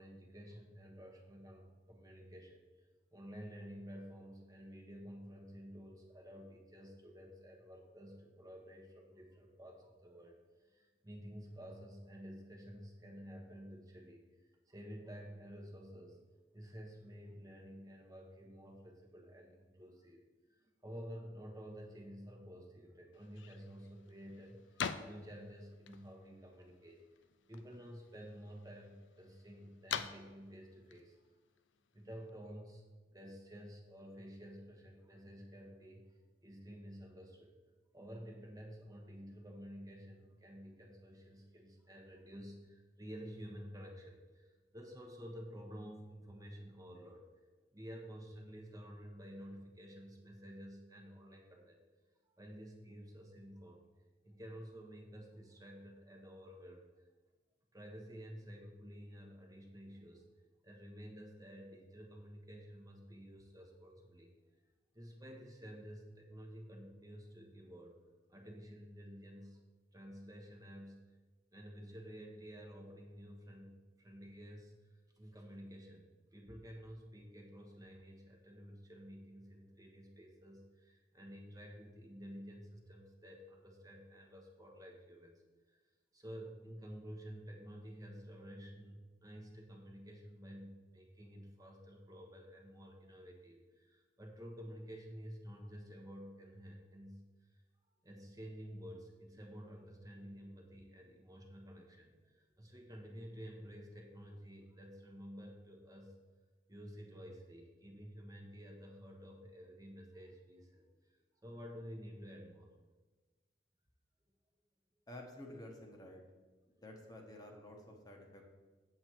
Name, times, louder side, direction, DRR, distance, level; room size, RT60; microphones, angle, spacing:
voice 1, 0.0-2.8 3.1-16.2 16.5-20.2 20.5-27.0 27.5-31.2 31.9-37.5 37.9-47.3 47.7-51.8 52.2-53.8 54.2-57.0 57.7-60.2 60.6-64.3 64.9-68.0 68.3-69.6 69.9-71.1 71.5-85.4 85.7-85.8 86.1-97.6 98.0-106.2 106.7-112.7 116.7-116.8, equal, 20° right, 1 dB, 1.2 m, -51 dB
sound 1, 23.1-32.3, left 7 dB, 80° left, 0.5 m, -47 dB
voice 2, 115.1-116.2 116.7-118.5, left 1 dB, 20° left, 1 dB, 1.1 m, -51 dB
7.8 x 7.8 x 4.5 m, 1.3 s
head